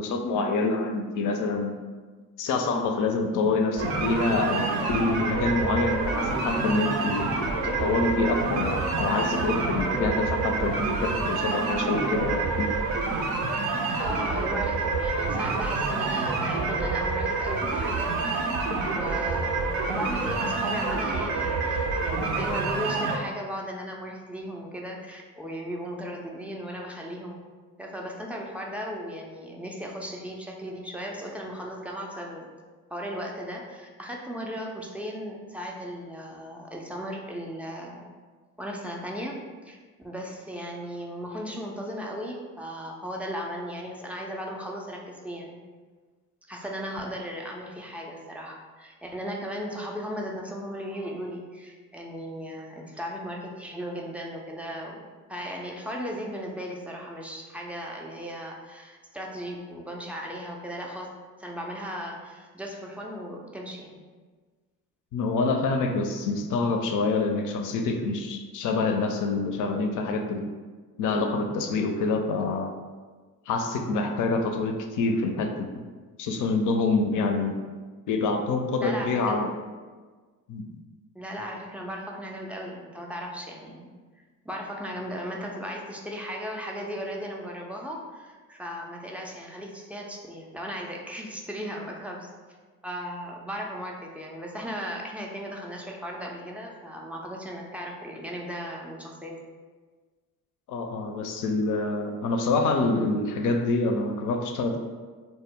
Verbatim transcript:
كورسات معينة، أنتِ مثلًا الساعة صعبة فلازم تطوّري نفسِك فيها أو في مجال معين عايزة حابة إن أنتِ تتطوّري فيه أكتر أو عايزة تبقي فيها ناجحة حابة إن أنتِ تاخدي كورسات عن شيء كده فيه؟ ساعات باحس إن أنا باحب إن أنا أركّز أوي في حاجة و وباعمل زي ما أصحابي عملوا يعني دايمًا بييجوا يشتروا حاجة باقعد إن أنا أمارس ليهم وكده، وبيبقوا مترددين وأنا باخلّيهم، ف فباستمتع بالحوار ده ويعني نفسي أخُش فيه بشكل deep شوية، بس قُلت لمّا أخلّص جامعة بسبب حوار الوقت ده، أخدت مرّة كورسين ساعة ال الsummer ال وأنا في سَنة تانية، بس يعني ما كنتش منتظمة أوي، ف فهو ده اللي عملني يعني، بس أنا عايزة بعد ما أخلّص أركّز فيه يعني. حاسة إن أنا هاقدر أعمل فيه حاجة الصراحة، لإن أنا كمان صحابي هُم ذات نفسهم هُم اللي بييجوا يقولوا لي إني أنتِ بتعرفي تmarketي حلو جدًا وكده، فيعني الحوار لذيذ بالنسبة لي الصراحة، مش حاجة اللي هي strategy وبامشي عليها وكده، لأ خالص أنا باعملها just for fun وبتمشي يعني. هو أنا فاهمِك بس مستغرب شوية لإنِّك شخصيتِك مش شبه الناس اللي شغالين في حاجات ال ليها علاقة بالتسويق وكده، فحاسِّك محتاجة تطوير كتير في الحتّة دي، خصوصًا إنّهم يعني بيبقى عندهم لا، قدرة لا على كبيرة فكرة على إمم. لا، لأ على فكرة أنا باعرف أقنع جامد أوي، أنت ما تعرفش يعني، باعرف أقنع جامد أوي، أمّا أنت تبقى عايز تشتري حاجة والحاجة دي already أنا مجرّباها، فما تقلقش يعني خلّيك تشتريها، تشتريها، لو أنا عايزاك تشتريها ما تخافش. فباعرف أmarket يعني، بس إحنا إحنا الاتنين ما دخلناش في الحوار ده قبل كده، فما أعتقدش إنك تعرف الجانب ده من شخصيتي. آه، آه، بس ال أنا بصراحة ال الحاجات دي أنا جرّبت أشتغل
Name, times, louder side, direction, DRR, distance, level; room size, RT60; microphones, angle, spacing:
voice 1, 0.0-1.7 2.4-7.3 7.6-12.7 65.1-70.5 71.0-72.7 73.5-75.7 76.2-77.6 78.1-79.5 80.5-80.6 100.7-104.8, left 3 dB, 50° left, 4 dB, 0.5 m, -26 dB
sound 1, 3.8-23.2, right 3 dB, 60° right, 0.5 m, -27 dB
voice 2, 14.0-18.5 18.8-27.4 27.8-32.5 32.9-38.1 38.6-39.4 39.6-39.8 40.0-45.6 46.5-55.0 55.3-61.1 61.4-64.0 78.8-79.5 81.1-83.9 84.4-92.3 92.8-99.3, equal, 5° right, -1 dB, 0.4 m, -36 dB
2.1 x 2.0 x 3.5 m, 1.4 s
hypercardioid pair, 50°, 41 cm